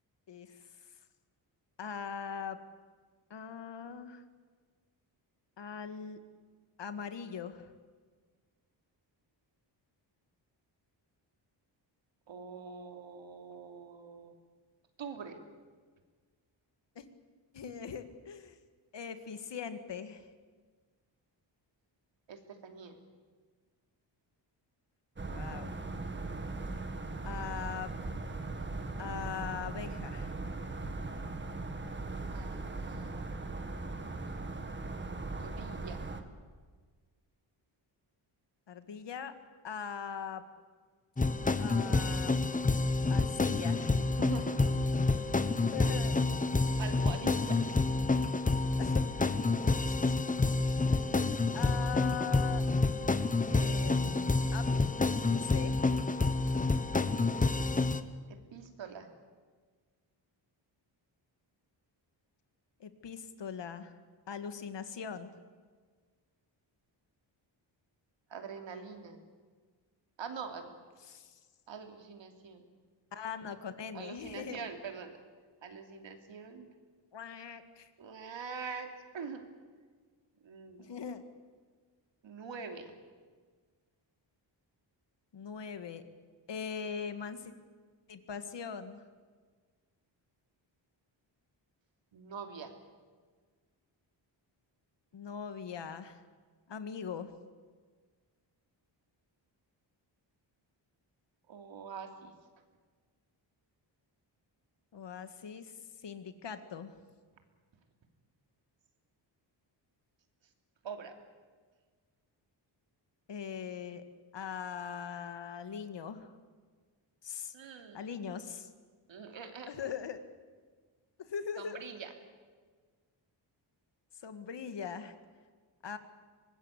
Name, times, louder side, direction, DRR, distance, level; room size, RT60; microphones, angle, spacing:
voice 1, 0.3-0.6 1.8-2.6 3.3-4.2 5.6-6.2 6.8-7.7 17.0-17.1 17.5-18.6 18.9-20.2 25.3-25.8 27.2-27.9 29.0-30.3 38.7-39.4 39.6-40.4 41.6-42.3 43.1-44.0 45.6-46.2 48.8-49.0 51.5-52.7 53.5-54.7 55.3-55.9 62.8-63.9 64.3-65.3 71.1-71.4 73.1-74.6 77.1-77.9 80.8-81.2 85.3-86.0 86.5-87.5 88.1-89.0 95.1-96.2 96.7-97.3 104.9-105.7 106.0-107.0 113.3-114.0 114.3-116.3 117.2-117.5 117.9-118.7 119.7-120.2 121.2-121.8 124.2-125.2 125.8-126.0, left 7 dB, 65° left, 10 dB, 1.9 m, -41 dB
voice 2, 12.3-14.3 15.0-15.4 22.3-23.0 32.3-33.3 35.4-36.0 44.1-45.3 46.8-47.7 58.3-59.1 68.3-69.2 70.2-70.7 71.7-72.7 73.9-75.2 75.6-76.7 78.0-79.4 80.4-80.9 82.2-82.9 92.1-92.7 101.5-102.3 110.8-111.1 117.5-118.0 119.1-119.7 121.6-122.1, right 6 dB, 75° right, 5 dB, 3.1 m, -44 dB
sound 1, 25.2-36.2, right 3 dB, 25° right, 1.9 m, -39 dB
sound 2, 41.2-58.0, left 3 dB, 15° left, 1.0 m, -29 dB
24.0 x 20.0 x 8.4 m, 1.5 s
wide cardioid pair, 130°, 46 cm